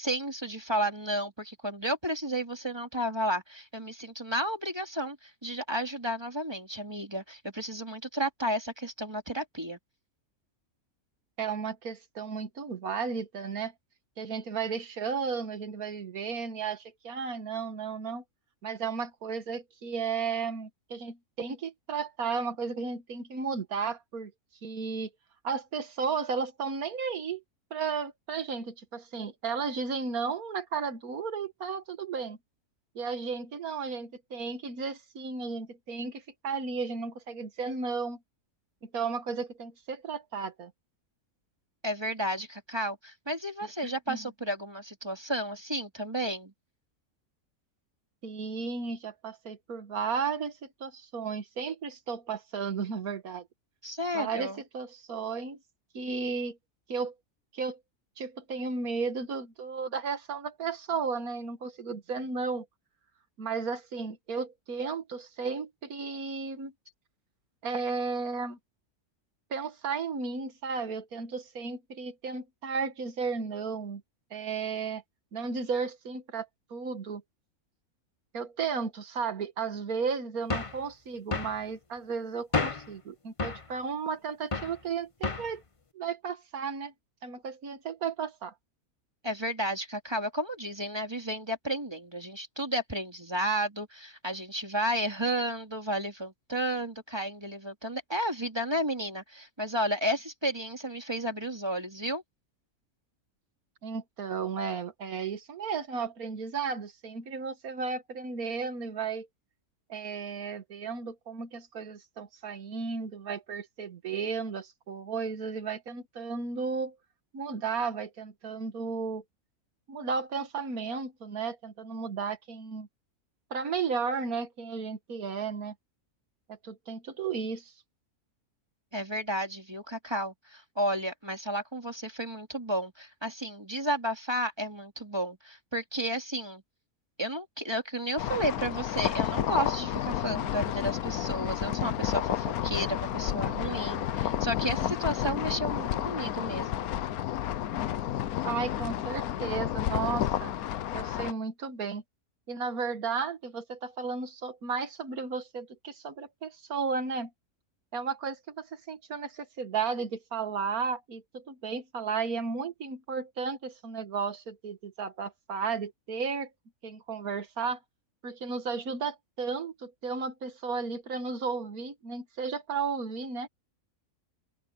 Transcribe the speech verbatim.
senso de falar não, porque quando eu precisei você não estava lá. Eu me sinto na obrigação de ajudar novamente, amiga. Eu preciso muito tratar essa questão na terapia. É uma questão muito válida, né? Que a gente vai deixando, a gente vai vivendo e acha que, ah, não, não, não. Mas é uma coisa que é que a gente tem que tratar, é uma coisa que a gente tem que mudar, porque as pessoas, elas estão nem aí pra, pra gente. Tipo assim, elas dizem não na cara dura e tá tudo bem. E a gente não, a gente tem que dizer sim, a gente tem que ficar ali, a gente não consegue dizer não. Então é uma coisa que tem que ser tratada. É verdade, Cacau. Mas e você já passou por alguma situação assim também? Sim, já passei por várias situações, sempre estou passando, na verdade, várias Sério? situações que, que eu, que eu tipo, tenho medo do, do- da reação da pessoa, né? E não consigo dizer não. Mas assim, eu tento sempre pensar em mim, sabe? Eu tento sempre tentar dizer não, é, não dizer sim para tudo. Eu tento, sabe? Às vezes eu não consigo, mas às vezes eu consigo. Então, tipo, é uma tentativa que a gente sempre vai, vai passar, né? É uma coisa que a gente sempre vai passar. É verdade, Cacau. É como dizem, né? Vivendo e aprendendo. A gente tudo é aprendizado, a gente vai errando, vai levantando, caindo e levantando. É a vida, né, menina? Mas olha, essa experiência me fez abrir os olhos, viu? Então, é, é isso mesmo, é um aprendizado. Sempre você vai aprendendo e vai é, vendo como que as coisas estão saindo, vai percebendo as coisas e vai tentando mudar, vai tentando mudar o pensamento, né? Tentando mudar quem para melhor, né? Quem a gente é, né? É tudo, tem tudo isso. É verdade, viu, Cacau? Olha, mas falar com você foi muito bom. Assim, desabafar é muito bom, porque assim, eu não, que- é o que nem eu falei pra você, eu não gosto de ficar falando da vida das pessoas. Eu sou uma pessoa fofoqueira, uma pessoa ruim. Só que essa situação mexeu muito comigo mesmo. Ai, com certeza, nossa, eu sei muito bem. E na verdade, você está falando so- mais sobre você do que sobre a pessoa, né? É uma coisa que você sentiu necessidade de falar, e tudo bem falar, e é muito importante esse negócio de desabafar, de ter com quem conversar, porque nos ajuda tanto ter uma pessoa ali para nos ouvir, nem que seja para ouvir, né?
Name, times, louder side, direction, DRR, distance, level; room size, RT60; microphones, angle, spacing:
voice 1, 0.0-9.8 41.8-46.5 53.8-54.6 89.2-102.2 128.9-136.6 137.2-146.9, right 1 dB, 15° right, 3.0 m, -32 dB
voice 2, 11.4-13.7 14.2-18.2 18.6-24.3 24.6-25.1 25.4-27.4 27.7-32.4 33.0-38.2 38.8-40.7 43.8-44.3 48.2-53.5 54.1-55.6 55.9-56.6 56.9-57.1 57.5-57.8 58.2-62.7 63.4-66.7 67.6-68.6 69.5-74.0 74.3-75.0 75.3-77.2 78.3-85.6 85.9-86.9 87.2-88.5 103.8-109.3 109.9-116.9 117.3-119.2 119.9-122.9 123.5-125.7 126.5-127.7 148.4-150.5 150.9-152.0 152.5-157.3 157.9-166.5 166.8-167.8 168.2-173.5, right 5 dB, 80° right, 2.0 m, -34 dB
sound 1, 80.5-80.8 81.3-81.6 82.5-82.9 83.4-83.7 84.5-84.8 85.2-85.5, left 3 dB, 25° left, 0.8 m, -31 dB
sound 2, 138.2-151.3, left 12 dB, 90° left, 1.2 m, -31 dB
open air
omnidirectional pair, 1.5 m